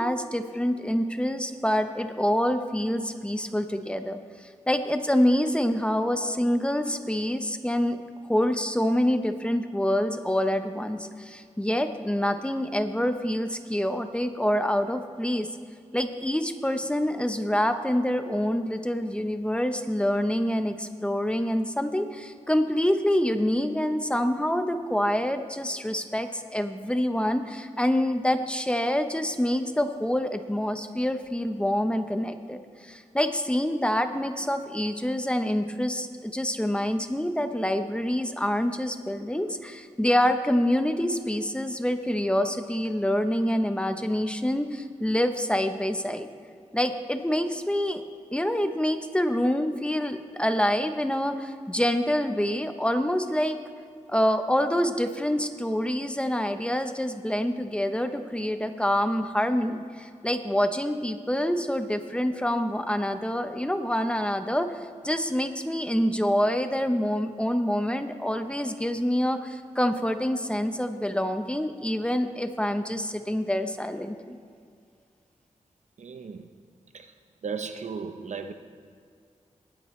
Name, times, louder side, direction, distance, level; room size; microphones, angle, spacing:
voice 1, 0.0-8.0 8.3-15.5 15.9-46.3 46.7-48.0 48.3-53.6 54.1-64.8 65.0-74.4, equal, 10° left, 0.8 m, -26 dB
voice 2, 76.0-76.5 76.9-77.1 77.4-78.5, right 5 dB, 70° right, 0.8 m, -35 dB
20.0 x 8.9 x 3.2 m
wide cardioid pair, 85°, 12 cm